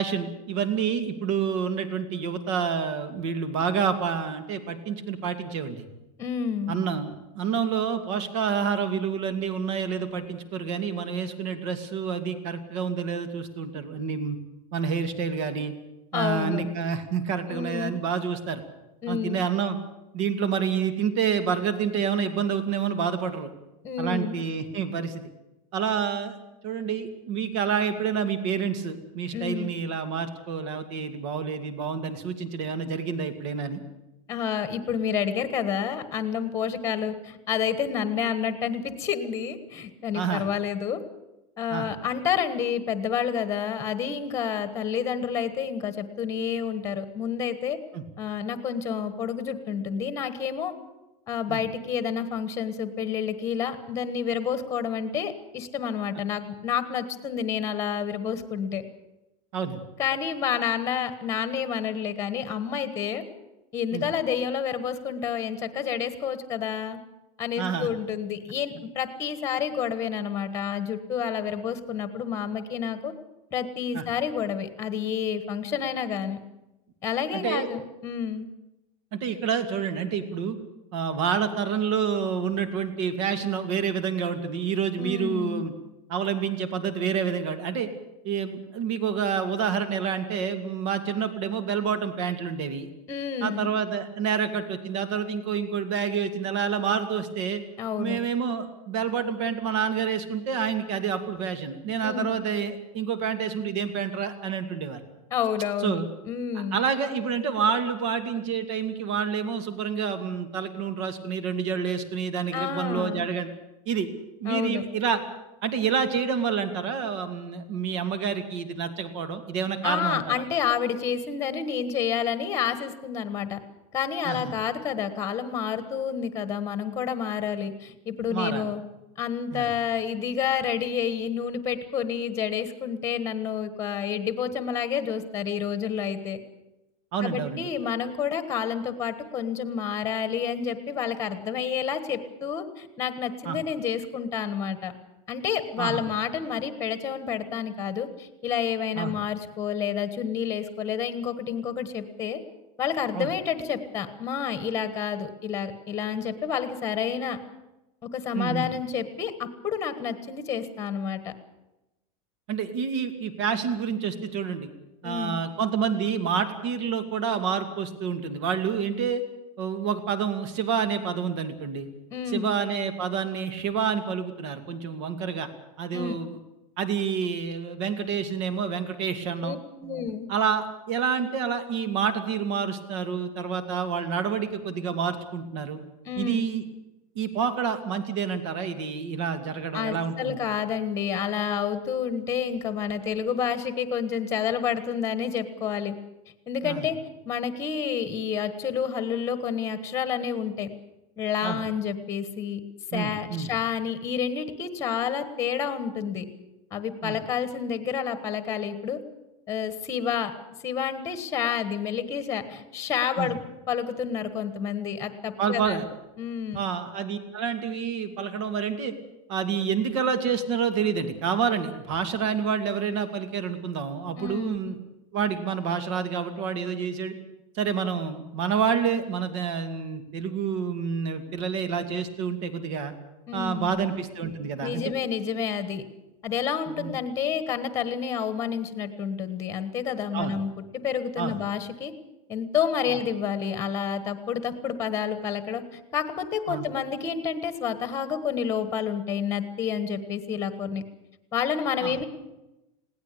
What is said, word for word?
Fashion ఇవన్నీ ఇప్పుడు ఉన్నటువంటి యువత వీళ్ళు బాగా ప అంటే పట్టించుకుని పాటించేవండి. హ్మ్. అన్నం, అన్నంలో పోషకాహార విలువలన్నీ ఉన్నాయో లేదో పట్టించుకోరు గానీ, మనం యేసుకునే డ్రెస్సు అది కరెక్ట్‌గా ఉందో లేదో చూస్తూ ఉంటారు. అన్నీ మన హెయిర్ స్టైల్ గానీ, ఆహ్, అవును. అన్నీ క కరెక్ట్‌గా ఉన్నాయా హ్మ్. అని బా చూస్తారు. మనం హ్మ్. తినే అన్నం దీంట్లో మరి ఇది తింటే బర్గర్ తింటే ఏమైనా ఇబ్బందవుతుందేమో అని బాధపడరు. హ్మ్. అలాంటి పరిస్థితి. అలా చూడండి మీకు అలా ఎప్పుడైనా మీ పేరెంట్స్ మీ హ్మ్. స్టైల్‌ని ఇలా మార్చుకో లేకపోతే ఇది బాగోలేదు, ఇది బావుందని సూచించడం ఏమన్నా జరిగిందా ఎప్పుడైనా అని? ఆ! ఇప్పుడు మీరడిగారు కదా! అన్నం పోషకాలు అదైతే నన్నే అన్నట్టు అనిపిచ్చింది. కానీ ఆహా! పర్వాలేదు. ఆ! ఆహ్, అంటారండి పెద్దవాళ్ళు గదా! అది ఇంకా తల్లిదండ్రులైతే ఇంకా చెప్తూనే ఉంటారు. ముందైతే హ్మ్. ఆహ్, నాకు కొంచెం పొడుగు జుట్టుంటుంది. నాకేమో ఆహ్, హ్మ్. బయటికి ఏదైనా ఫంక్షన్స్, పెళ్ళిళ్ళకి ఇలా దాన్ని విరబోసుకోవడం అంటే ఇష్టమనమాట. ఆ! నాకు నాకు నచ్చుతుంది నేనలా విరబోసుకుంటే. అవునండి. కానీ మా నాన్న నాన్నేమనడులే కానీ, అమ్మయితే హ్మ్. "ఎందుకలా దెయ్యంలా విరబోసుకుంటావు? ఎంచక్కా జడేసుకోవచ్చు కదా!" అనేస్తూ ఆహా! ఉంటుంది. ఎన్ ప్రతిసారి గొడవేననమాట. ఆ జుట్టు అలా విరబోసుకున్నప్పుడు మా అమ్మకి, నాకు ఆ! ప్రతిసారి గొడవే. అది ఏ ఫంక్షన్ అయినా గాని. అలాగే అంటే కాదు హ్మ్. అంటే ఇక్కడ చూడండి. అంటే ఇప్పుడు ఆహ్, వాళ్ళ తరంలో ఉన్నటువంటి ఫ్యాషన్ వేరే విధంగా ఉంటుంది. ఈరోజు మీరు హ్మ్. అవలంబించే పద్ధతి వేరే విధంగా ఉంటుంది. అంటే ఈ మీకొక ఉదాహరణ ఎలా అంటే మా చిన్నప్పుడేమో బెల్ బాటమ్ ప్యాంట్లుండేవి. ఆ హ్మ్. తర్వాత నేరో కట్ వచ్చింది. ఆ తర్వాత ఇంకో ఇంకోటి బ్యాగీ వచ్చింది. అలా అలా మారుతూ వస్తే అవును. మేమేమో బెల్ బాటమ్ ప్యాంట్ మా నాన్నగారు యేసుకుంటే ఆయనకి అది అప్పుడు ఫ్యాషన్. నేను ఆ హ్మ్. తర్వాత ఇంకో ప్యాంట్ యేసుకుంటే ఇదేం ప్యాంట్‌రా అని అంటుండేవారు. సో, అవునవును. అ హ్మ్. అలాగా ఇప్పుడంటే వాళ్ళు పాటించే టైంకి వాళ్ళేమో శుభ్రంగా హ్మ్, తలకి నూనె రాసుకొని, రెండు జడలేసుకొని, దానికి రిబ్బన్‌లో ఆ! జడగంట ఇది. మీరు అవును. ఇ ఇలా అంటే ఇలా చేయడం వల్లంటారా హ్మ్, మీ అమ్మగారికి ఇది నచ్చకపోవడం ఇదేమైనా ఆ! కారణం అంటారా? అంటే ఆవిడ చేసిందని నేను చేయాలని ఆశిస్తుందనమాట. కానీ అలా ఆహా! కాదు కదా! కాలం మారుతూ ఉంది కదా! మనం కూడా మారాలి. ఇప్పుడు నేను మారాలి. అంత ఆ! ఇదిగా రెడీ అయ్యి, నూనె పెట్టుకొని, జడేసుకుంటే నన్ను ఒక ఎడ్డిపోచమ్మలాగే జూస్తారు ఈ రోజుల్లో అయితే. అవునండి. కాబట్టి అవునండి. మనం కూడా కాలంతో పాటు కొంచెం మారాలి అని జెప్పి వాళ్ళకర్థమయ్యేలా చెప్తూ, నాకు ఆ! నచ్చిందే నేను జేసుకుంటా అనమాట. అంటే వాళ్ళ ఆహా! మాటను మరీ పెడచెవిన పెడతా అని కాదు. ఇలా ఏవైనా అవును. మార్చుకో, లేదా చున్నీలేసుకో, లేదా ఇంకొకటి, ఇంకొకటి చెప్తే అవును. వాళ్ళకర్థమయ్యేటట్టు చెప్తా. మా ఇలా కాదు, ఇలా, ఇలా అని చెప్పి వాళ్ళకి సరైన ఒక హ్మ్. హ్మ్. సమాధానం చెప్పి, అప్పుడు నాకు నచ్చింది చేస్తా అనమాట. అంటే ఈ ఈ ఈ ఫ్యాషన్ గురించొస్తే చూడండి. హ్మ్. ఆహ్, కొంతమంది మాట తీరులో కూడా మార్పొస్తూ ఉంటుంది. వాళ్ళు ఏంటే ఓహ్, ఒక పదం శివ అనే పదం ఉందనుకోండి. శివ హ్మ్. అనే పదాన్ని శివ అని పలుకుతున్నారు కొంచెం వంకరగా. అది హ్మ్. అది వెంకటేష్‌నేమో వెంకటేష్ అనడం. హ్మ్. అలా ఎలా అంటే అలా ఈ మాట తీరు మారుస్తున్నారు. తర్వాత వాళ్ళ నడవడిక కొద్దిగా మార్చుకుంటున్నారు. ఇది హ్మ్. ఈ పోకడ మంచిదేనంటారా? ఇది ఇలా జరగడం ఎలా అస్సలు ఉంటుంది? కాదండి. అలా అవుతూ ఉంటే ఇంక మన తెలుగు భాషకి కొంచెం చెదలు పడుతుందనే చెప్పుకోవాలి. ఆ! ఎందుకంటే మనకి ఈ అచ్చులు, హల్లుల్లో కొన్ని అక్షరాలనేవి ఉంటాయి. ళ అవును. అని జెప్పేసి, శ, హ్మ్. ష హ్మ్. అని ఈ రెండిటికి చాలా తేడా ఉంటుంది. అవి హ్మ్. పలకాల్సిన దగ్గర అలా పలకాలి. ఇప్పుడు ఆహ్, శివ, శివ అంటే ష అది మెల్లికి ష, ష ఆ! పడు పలుకుతున్నారు కొంతమంది. అది తప్పు పాలు గదా! పాలు హ్మ్. ఆ! అది అలాంటివి పలకడం మరంటే, అది ఎందుకలా చేస్తున్నారో తెలీదండి. కావాలని భాష రాని వాళ్ళెవరైనా పలికారనుకుందాం. అప్పుడు హ్మ్. వాడికి మన భాష రాదు కాబట్టి వాడేదో జేసాడు. సరే మనం మన వాళ్ళే మన ద తెలుగు హ్మ్, పిల్లలే ఇలా చేస్తూ ఉంటే కొద్దిగా ఆహ్, హ్మ్. బాధనిపిస్తూ ఉంటుంది గదా! అంటే నిజమే. నిజమే అది. అదెలా హ్మ్. ఉంటుందంటే కన్న తల్లిని అవమానించినట్టుంటుంది. అంతే కదా! మనం అవును. పుట్టి పెరుగుతున్న అవును. భాషకి ఎంతో అవును. మర్యాదివ్వాలి. అలా తప్పుడు తప్పుడు పదాలు పలకడం కాకపోతే ఆ! కొంతమందికేంటంటే స్వతహాగా కొన్ని లోపాలుంటాయి. నత్తి అని చెప్పేసి ఇలా కొన్ని. వాళ్ళని ఆ! మనమేమి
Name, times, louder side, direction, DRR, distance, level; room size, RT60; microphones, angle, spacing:
voice 1, 0.0-5.8 6.7-14.4 14.7-15.7 16.1-18.6 19.1-19.8 20.1-23.5 24.0-25.2 25.7-26.4 26.6-33.8 40.1-40.4 41.7-41.9 47.9-48.0 51.5-51.6 59.5-59.8 63.9-64.1 67.6-67.9 73.9-74.0 77.3-77.7 79.1-80.6 80.9-85.7 86.1-87.9 88.2-92.9 93.4-97.6 98.0-105.0 105.8-106.1 106.5-113.5 113.9-114.1 114.4-115.2 115.6-120.3 124.2-124.5 128.3-128.6 129.5-129.7 137.1-137.7 143.4-143.6 145.8-146.0 149.0-149.1 153.1-153.3 158.3-158.7 162.5-164.7 165.0-169.2 169.6-171.9 172.3-175.5 175.8-176.4 176.8-179.6 180.3-185.8 186.2-186.6 187.1-190.4 196.6-196.9 201.4-201.6 202.9-203.5 207.0-207.2 213.2-213.3 215.4-215.9 216.5-218.9 219.3-224.8 225.1-227.1 227.5-232.9 233.3-234.8 236.8-237.0 240.1-240.4 241.2-241.4 242.9-243.0 246.5-246.6 251.8-252.0, right 7 dB, 50° right, 9 dB, 2.6 m, -28 dB
voice 2, 6.2-6.8 16.1-16.6 17.5-18.0 19.0-19.4 23.8-24.4 29.3-29.7 34.3-41.0 41.6-47.8 48.2-50.7 51.3-58.8 60.0-63.2 63.7-67.0 67.4-73.1 73.5-76.4 77.0-78.5 85.0-85.7 93.1-93.7 97.8-98.2 102.0-102.4 105.3-106.8 112.5-113.3 114.4-114.9 119.8-123.6 123.9-128.8 129.2-136.4 137.2-144.9 145.3-152.4 152.8-157.4 158.1-161.3 165.0-165.4 172.1-172.6 175.9-176.2 179.4-180.3 186.0-186.4 189.7-195.9 196.5-197.0 197.2-200.7 201.2-202.6 202.9-206.2 206.7-209.0 209.5-210.3 210.6-213.4 213.7-215.8 216.2-216.6 224.2-224.6 233.3-233.9 234.6-235.8 236.2-241.9 242.3-250.8 251.3-252.0, left 8 dB, 15° left, 11 dB, 1.4 m, -29 dB
21.0 x 17.0 x 8.5 m, 0.95 s
supercardioid pair, 180°, 19 cm